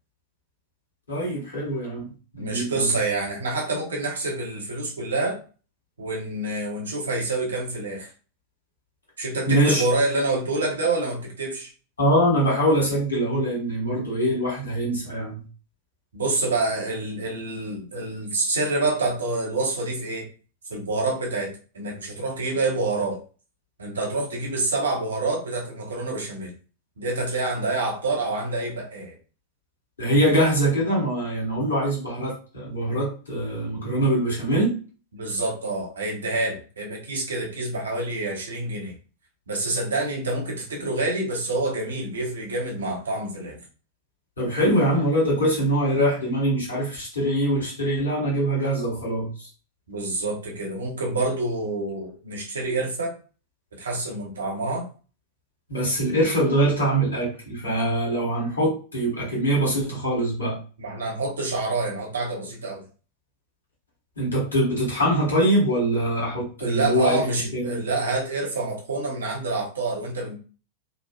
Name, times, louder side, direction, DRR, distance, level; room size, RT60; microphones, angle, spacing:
voice 1, 1.1-2.1 2.3-2.9 9.5-9.8 12.0-15.4 30.0-34.7 44.4-49.5 55.7-60.6 64.2-67.2 67.5-67.8, right 1 dB, 75° left, -4 dB, 1.2 m, -23 dB
voice 2, 2.4-5.4 6.0-8.1 9.2-11.7 16.1-20.3 20.7-23.2 23.8-26.5 27.0-29.1 35.1-38.9 39.5-43.6 49.9-53.1 53.8-54.9 60.8-62.8 66.6-70.4, right 2 dB, 70° right, -1 dB, 0.8 m, -27 dB
3.1 x 2.1 x 2.2 m, 0.37 s
figure-of-eight pair, 90°, 0 cm